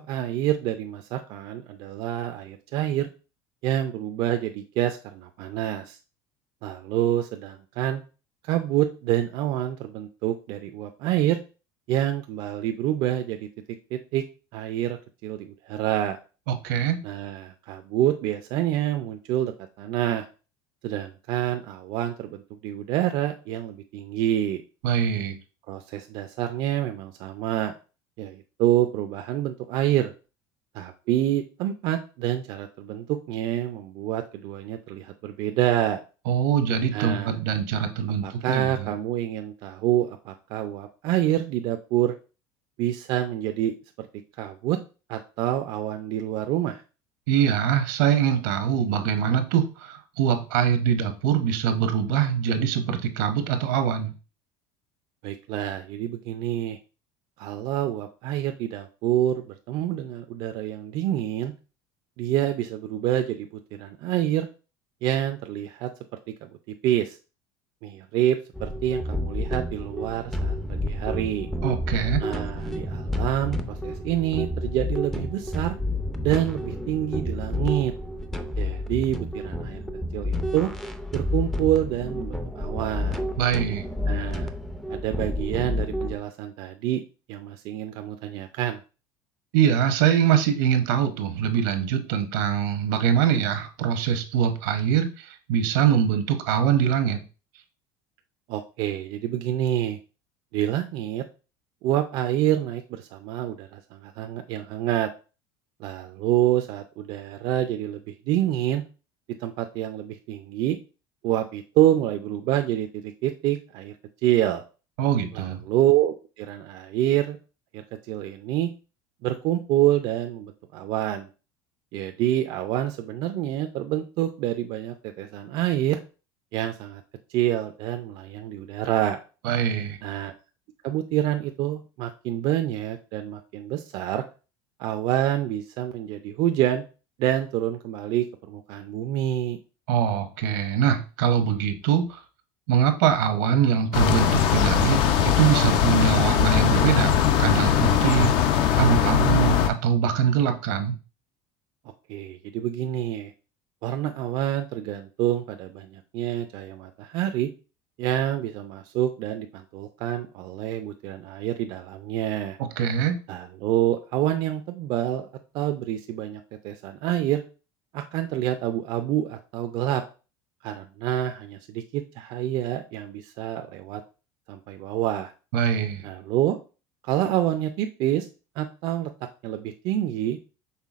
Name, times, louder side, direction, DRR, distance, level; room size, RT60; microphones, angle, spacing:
voice 1, 0.0-3.1 3.6-6.0 6.6-8.0 8.4-11.4 11.9-13.5 13.9-14.2 14.5-16.2 17.0-20.3 20.8-24.6 25.7-27.7 28.2-30.1 30.7-36.0 36.9-37.3 38.2-42.2 42.8-44.1 44.4-44.8 45.1-46.8 55.2-56.8 57.4-61.5 62.2-64.5 65.0-65.9 66.4-67.2 67.8-71.5 72.2-75.7 76.2-77.9 78.6-79.8 80.1-80.7 81.1-83.3 84.1-84.5 84.9-87.0 87.3-88.8 98.5-100.0 100.5-101.2 101.8-105.1 105.8-108.8 109.4-110.8 111.2-113.9 114.2-114.6 115.3-117.4 117.7-118.7 119.2-121.3 121.9-126.0 126.5-127.0 127.3-129.2 130.0-130.3 130.8-134.2 134.8-136.8 137.2-139.6 152.1-153.3 153.8-157.5 158.0-162.6 163.3-165.3 165.5-167.4 167.9-170.0 170.6-174.0 174.5-175.3 176.0-176.6 177.0-178.3 178.6-179.1 179.4-180.4, right 12 dB, 60° right, 7 dB, 0.4 m, -27 dB
voice 2, 16.5-17.0 24.8-25.4 36.3-38.9 47.3-54.1 71.6-72.2 83.4-83.9 89.5-97.2 115.0-115.7 129.4-130.0 139.9-142.2 142.7-151.0 162.6-163.2 175.5-176.1, right 8 dB, 85° right, 7 dB, 0.8 m, -23 dB
sound 1, 68.5-86.2, left 1 dB, 5° left, 0.4 m, -30 dB
sound 2, 143.9-149.7, left 9 dB, 60° left, 0.5 m, -20 dB
5.6 x 3.5 x 2.4 m, 0.34 s
cardioid pair, 135°, 10 cm